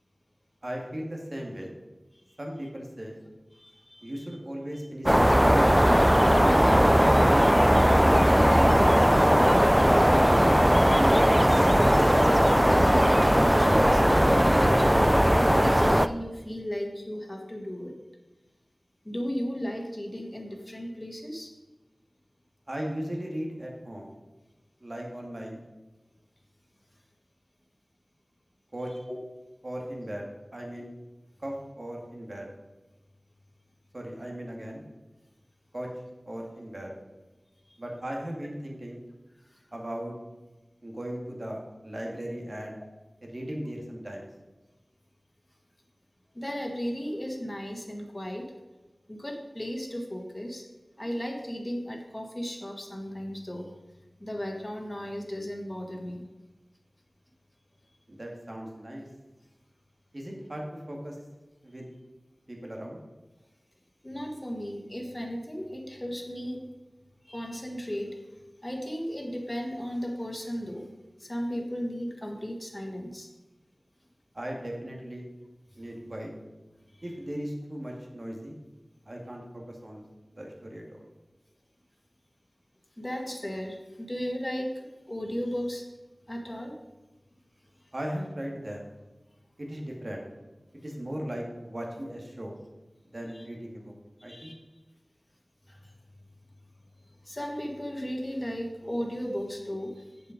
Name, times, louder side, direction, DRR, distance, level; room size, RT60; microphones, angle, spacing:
voice 1, 0.6-1.7 2.4-3.2 4.0-5.8 6.6-7.7 8.5-9.3 10.4-10.5 10.8-11.9 22.7-24.1 24.8-25.6 28.7-28.9 29.6-30.3 30.5-30.9 31.4-32.5 33.9-34.8 35.7-35.9 36.3-36.9 37.8-39.0 39.7-40.1 40.8-42.8 43.3-44.3 58.1-59.1 60.1-60.6 60.9-61.2 61.6-61.9 62.5-63.0 74.3-75.3 75.8-76.3 77.0-78.6 79.1-79.4 79.7-80.1 80.4-81.0 87.9-88.9 89.6-90.3 90.7-92.6 93.1-93.9 94.2-94.5, equal, 50° right, 0 dB, 2.1 m, -37 dB
voice 2, 3.5-4.3 8.5-8.6 12.7-15.1 15.5-18.0 19.0-21.5 29.1-29.2 37.7-37.8 39.4-39.6 46.3-48.5 49.1-50.7 51.0-53.7 54.2-56.2 64.0-66.6 67.2-68.2 68.6-70.9 71.2-73.3 76.9-77.0 83.0-85.8 86.3-86.8 93.3-93.5 94.2-94.5 95.7-95.9 97.2-100.3, equal, 25° left, 1 dB, 1.8 m, -35 dB
sound 1, 5.1-16.1, equal, 10° right, 0.4 m, -19 dB
8.0 x 6.8 x 5.2 m, 1.1 s
wide cardioid pair, 45°, 0 cm